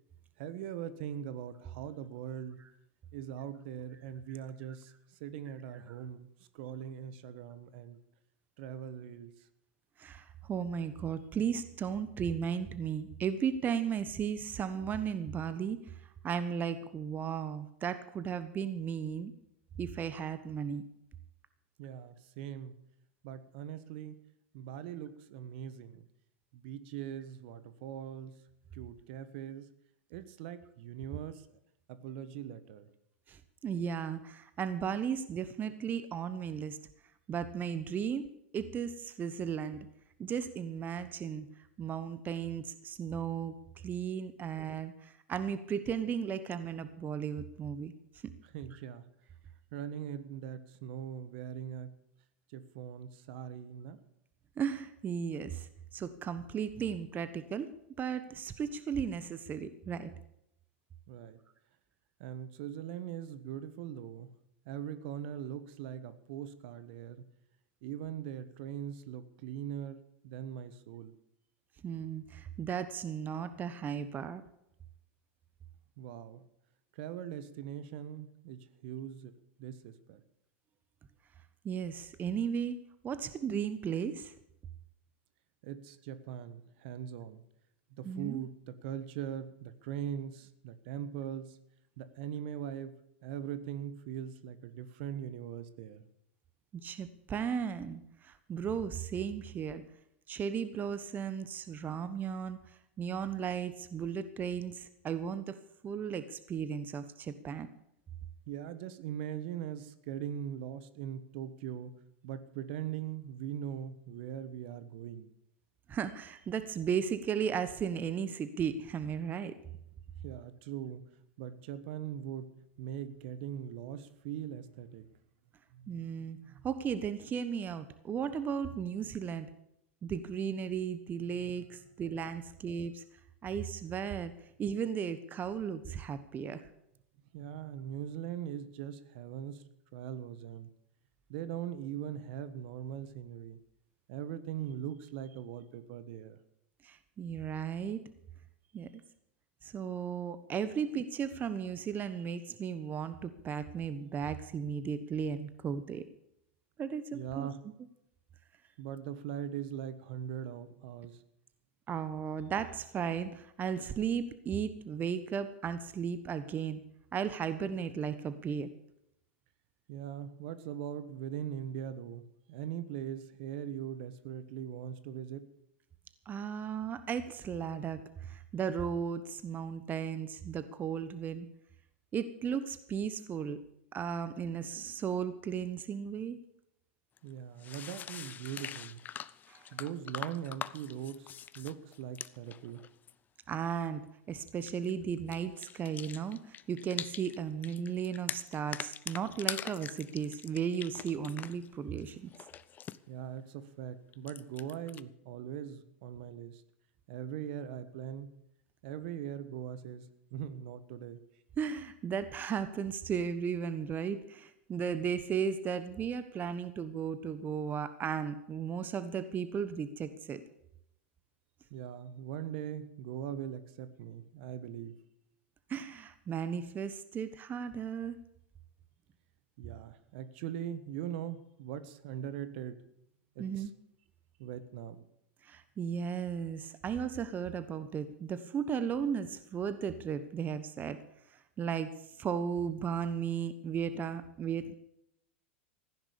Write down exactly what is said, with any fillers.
Have you ever think about how the world is out there and we are just sitting at our home scrolling Instagram and travel reels? Oh my god, please don't remind me. Every time I see someone in Bali, I'm like, wow, that could have been me if I had money. Yeah, same. But honestly, Bali looks amazing. Beaches, waterfalls, cute cafes. It's like universe apology letter. Yeah, and Bali is definitely on my list. But my dream, it is Switzerland. Just imagine mountains, snow, clean air, and me pretending like I'm in a Bollywood movie. Yeah, running in that snow, wearing a chiffon sari, na? Yes, so completely impractical, but spiritually necessary, right? Right. And Switzerland is beautiful though. Every corner looks like a postcard there. Even their trains look cleaner than my soul. Hmm, that's not a high bar. Wow. Travel destination is huge disrespect. Yes, anyway, what's your dream place? It's Japan, hands on. The food, the culture, the trains, the temples, the anime vibe, everything feels like a different universe there. Japan. Bro, same here. Cherry blossoms, ramyun, neon lights, bullet trains. I want the full experience of Japan. Yeah, just imagine us getting lost in Tokyo but pretending we know where we are going. That's basically us in any city, am I right? Yeah, true, but Japan would make getting lost feel aesthetic. Hmm. Okay, then hear me out. What about New Zealand? The greenery, the lakes, the landscapes. I swear, even their cow looks happier. Yeah, New Zealand is just heaven's trial version. They don't even have normal scenery. Everything looks like a wallpaper there. You right? Yes. So every picture from New Zealand makes me want to pack my bags immediately and go there. But it's Yeah, impossible. but the flight is like one hundred of hours. Oh, that's fine. I'll sleep, eat, wake up, and sleep again. I'll hibernate like a bear. Yeah, what's about within India though? Any place here you desperately wants to visit? Ah, it's Ladakh. The roads, mountains, the cold wind. It looks peaceful um, in a soul cleansing way. Yeah, Ladakh is beautiful. Those long empty roads looks like therapy. And especially the night sky, you know, you can see a million of stars, not like our cities where you see only pollutions. Yeah, it's a fact. But Goa is always on my list. Every year I plan, every year Goa says, not today. That happens to everyone, right? The, they says that we are planning to go to Goa and most of the people rejects it. Yeah, one day Goa will accept me, I believe. Manifest it harder. Yeah, actually, you know what's underrated? It's Vietnam. Yes, I also heard about it. The food alone is worth the trip, they have said. Like pho, banh mi, Vieta, Viet.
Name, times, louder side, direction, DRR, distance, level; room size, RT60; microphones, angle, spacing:
voice 1, 0.4-2.6 3.1-4.9 5.2-6.3 6.5-8.0 8.6-9.3 21.8-22.8 23.2-24.2 24.5-26.0 26.5-28.4 28.7-29.7 30.1-31.5 31.9-32.9 48.5-49.0 49.7-52.0 52.5-54.0 61.1-61.4 62.2-64.4 64.6-67.3 67.8-71.1 76.0-76.5 76.9-80.2 85.6-87.4 87.9-91.6 92.0-96.0 108.5-115.3 120.2-121.1 121.4-125.1 125.7-126.7 131.4-131.5 137.3-139.6 139.9-140.7 141.3-143.6 144.1-146.4 157.1-157.6 158.8-161.2 169.9-172.2 172.5-175.5 187.2-189.0 189.7-192.9 203.1-206.6 207.1-208.3 208.8-211.2 221.7-225.0 229.6-232.8 233.3-233.7 234.4-235.0, right 10 dB, 60° right, 13 dB, 1.4 m, -41 dB
voice 2, 10.0-15.8 16.2-19.3 19.8-20.8 33.3-36.8 37.3-38.3 38.5-39.9 40.2-41.5 41.8-43.5 43.8-47.9 54.6-57.7 58.0-60.1 71.8-74.4 81.6-82.8 83.0-84.3 88.0-88.4 96.8-99.8 100.3-102.6 103.0-105.5 105.8-107.7 115.9-119.5 125.9-126.4 126.6-129.5 130.0-133.0 133.4-134.3 134.6-136.6 146.8-148.0 148.7-149.0 149.6-156.0 156.8-157.5 161.9-166.8 167.1-168.7 176.3-181.5 182.1-183.6 183.9-186.4 189.5-189.7 193.5-202.3 211.6-220.4 225.7-228.2 233.4-233.7 235.4-241.0 241.6-241.9 242.2-244.7, right 7 dB, 25° right, 12 dB, 1.2 m, -35 dB
sound 1, 187.2-187.3 187.6-193.1 194.5-194.9 195.2-197.4 197.6-201.7 202.0-203.0 204.1-205.0, left 9 dB, 25° left, 0.6 m, -43 dB
15.5 x 10.0 x 6.9 m, 0.78 s
hypercardioid pair, 105°, 7 cm